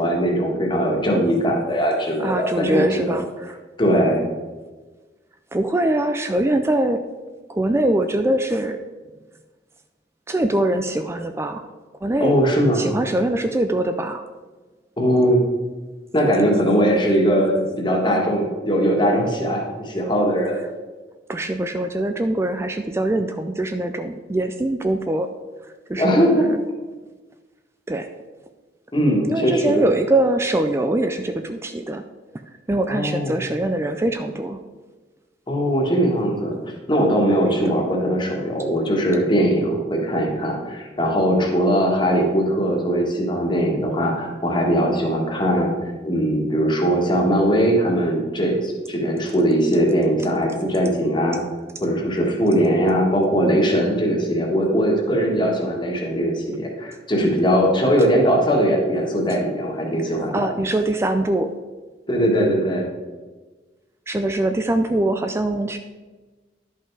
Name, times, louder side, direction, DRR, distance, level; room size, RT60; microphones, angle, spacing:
voice 1, 0.0-3.2 3.8-4.2 12.2-12.9 15.0-15.4 16.1-20.6 25.9-26.5 28.9-29.8 32.9-33.4 35.5-36.6 36.9-45.7 46.0-51.4 51.8-60.5 62.1-62.9, equal, 25° left, 0 dB, 1.7 m, -20 dB
voice 2, 2.2-3.6 5.5-7.0 7.5-8.8 10.3-11.7 12.0-12.3 12.7-14.2 21.3-25.3 25.9-26.6 27.9-28.1 29.3-32.0 32.7-34.6 60.3-61.5 64.1-65.8, right 1 dB, 15° right, 7 dB, 0.4 m, -23 dB
11.0 x 5.5 x 4.7 m, 1.3 s
head